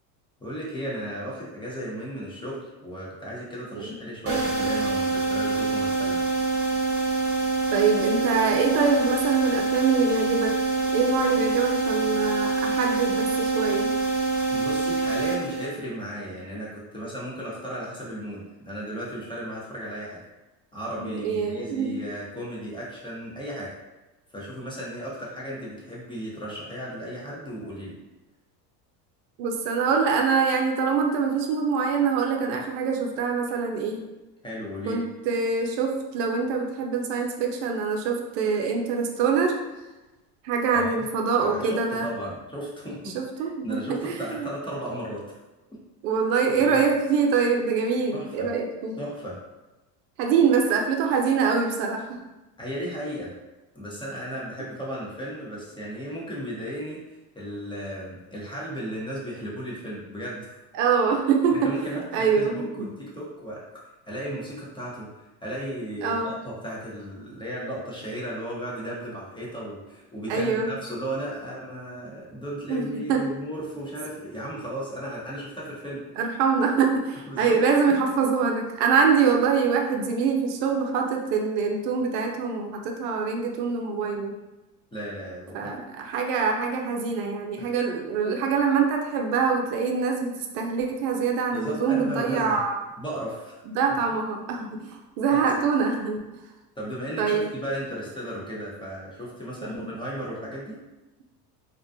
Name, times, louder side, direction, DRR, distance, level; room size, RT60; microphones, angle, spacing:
voice 1, 0.4-6.2 14.5-20.2 20.7-23.8 24.3-27.9 34.4-35.0 40.7-40.9 41.4-45.2 45.7-45.8 46.6-46.9 48.1-48.5 49.0-49.4 52.6-53.3 53.7-57.0 57.3-60.6 61.5-63.6 64.1-65.1 65.4-76.0 77.3-77.6 77.9-78.0 84.9-85.7 88.3-88.5 91.5-92.6 93.0-93.6 95.3-95.4 96.8-100.8, equal, 10° left, -6 dB, 0.7 m, -35 dB
sound 1, 4.3-16.0, right 3 dB, 30° right, 0.8 m, -25 dB
voice 2, 7.7-10.5 10.9-13.9 21.0-22.0 29.4-34.0 34.9-39.5 40.4-42.1 43.1-44.5 46.0-49.0 50.2-52.2 60.7-62.9 66.0-66.3 70.3-70.7 72.7-72.8 73.1-73.2 76.2-84.3 85.5-92.8 93.7-96.2 97.2-97.5 99.6-99.9, right 5 dB, 70° right, 2 dB, 0.6 m, -24 dB
2.5 x 2.2 x 2.5 m, 1.1 s
hypercardioid pair, 85°, 50 cm